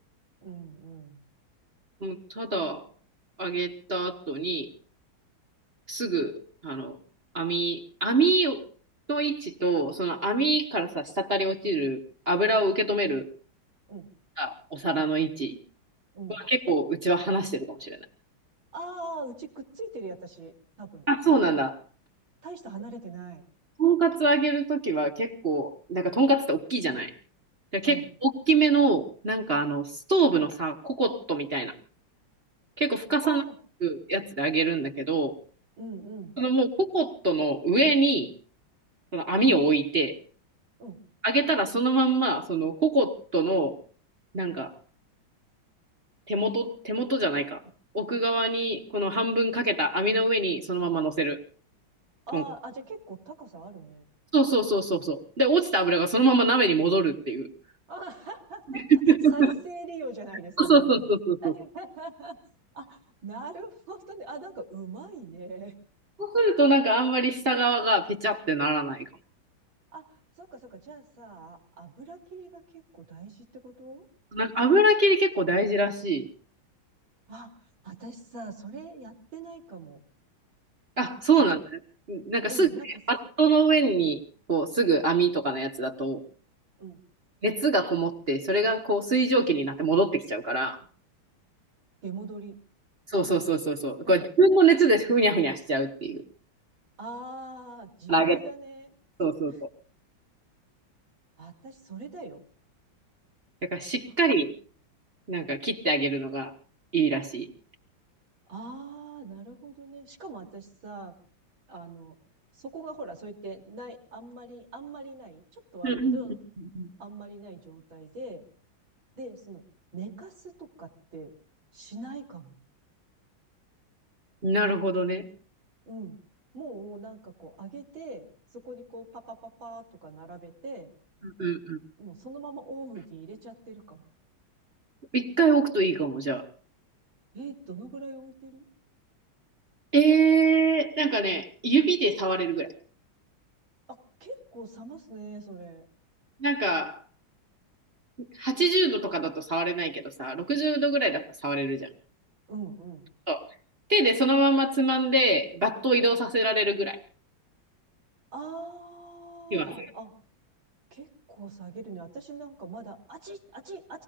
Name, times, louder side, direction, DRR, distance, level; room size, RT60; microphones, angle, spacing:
voice 1, 0.4-1.2 13.9-14.1 16.1-16.4 18.7-21.1 22.4-23.4 27.8-28.1 33.2-33.6 35.8-36.3 40.8-41.0 52.3-54.1 57.9-58.8 59.3-60.9 61.4-62.4 62.7-65.8 69.9-74.1 77.3-77.6 77.8-80.0 82.5-82.9 86.8-87.0 92.0-92.6 94.0-94.2 97.0-98.9 99.5-99.6 101.4-102.4 108.5-111.1 111.7-112.1 112.5-116.4 117.0-118.4 119.2-119.6 119.9-121.3 121.7-122.6 125.9-126.2 126.5-130.9 132.0-134.0 137.3-138.6 143.9-145.8 152.5-153.1 158.3-160.1 160.9-164.0, right 3 dB, 75° right, 1 dB, 4.1 m, -41 dB
voice 2, 2.0-2.9 3.4-4.7 5.9-7.0 7.3-8.6 9.1-12.0 12.3-13.3 14.4-15.6 16.3-18.0 21.1-21.8 23.8-27.1 27.7-31.7 32.8-33.4 33.8-35.4 36.4-38.3 39.1-40.2 41.2-43.8 44.3-44.7 46.3-47.6 47.9-51.4 52.3-52.4 54.3-57.5 58.7-59.5 60.6-61.5 66.2-69.0 74.3-76.3 81.0-81.8 82.1-84.2 84.5-86.2 87.4-90.8 93.1-96.2 98.1-98.4 99.2-99.7 103.6-104.6 105.3-106.5 106.9-107.5 115.8-116.2 116.7-116.9 124.4-125.3 131.2-131.8 135.1-136.4 139.9-142.7 146.4-147.0 148.3-151.9 153.3-153.5 153.9-157.0 159.5-159.9, right 3 dB, 30° right, 4 dB, 1.5 m, -24 dB
29.5 x 18.5 x 2.6 m, 0.42 s
omnidirectional pair, 2.2 m